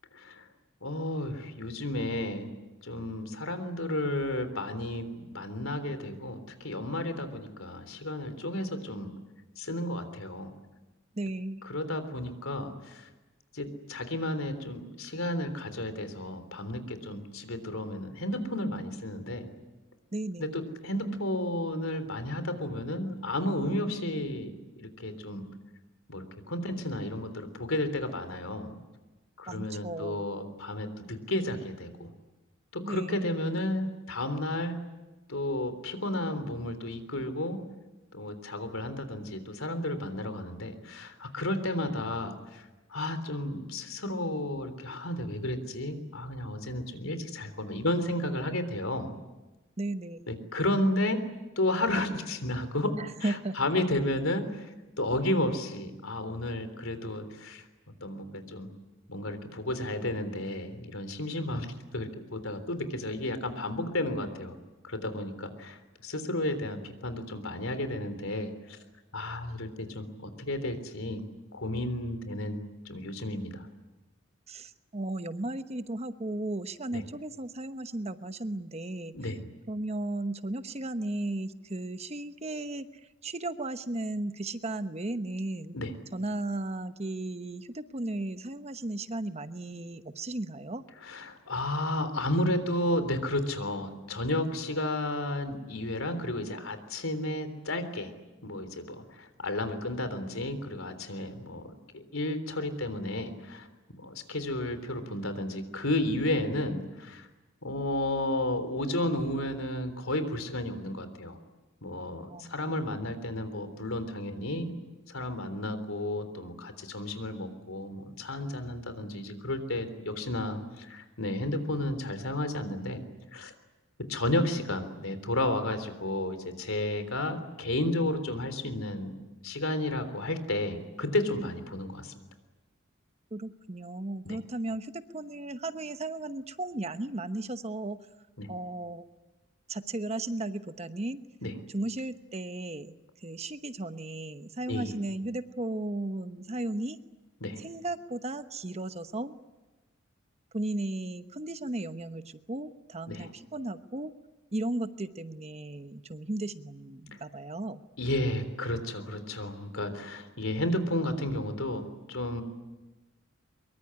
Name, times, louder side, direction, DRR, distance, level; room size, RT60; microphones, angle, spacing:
voice 1, 0.1-0.5 0.8-2.5 2.8-9.1 9.6-10.5 11.6-13.1 13.5-19.5 20.4-25.5 26.1-28.8 29.4-32.1 32.7-34.8 35.3-37.6 38.1-42.6 42.9-49.1 50.3-51.2 51.6-52.9 53.2-54.7 55.0-57.6 58.0-58.7 59.1-64.6 64.8-68.8 69.1-71.2 71.5-73.7 76.9-77.0 79.1-79.5 85.7-85.9 91.0-98.1 98.4-103.7 104.0-107.3 107.6-111.4 111.8-114.8 115.1-123.0 123.3-123.5 124.1-129.1 129.4-132.1 134.3-134.4 138.4-138.5 141.4-141.5 144.7-144.9 147.4-147.6 153.1-153.3 157.1-157.2 158.0-162.4, left 1 dB, 80° left, 10 dB, 3.6 m, -32 dB
voice 2, 11.2-11.6 20.1-20.6 29.5-30.2 32.8-33.3 49.8-50.3 53.0-53.5 74.5-79.1 79.7-82.9 83.2-85.8 86.1-90.8 112.3-112.5 133.3-138.0 138.5-139.1 139.7-141.2 141.7-142.9 143.2-147.0 147.6-149.3 150.5-152.2 152.5-154.1 154.5-157.8, right 2 dB, 30° right, 10 dB, 1.0 m, -35 dB
24.0 x 23.0 x 9.9 m, 1.1 s
head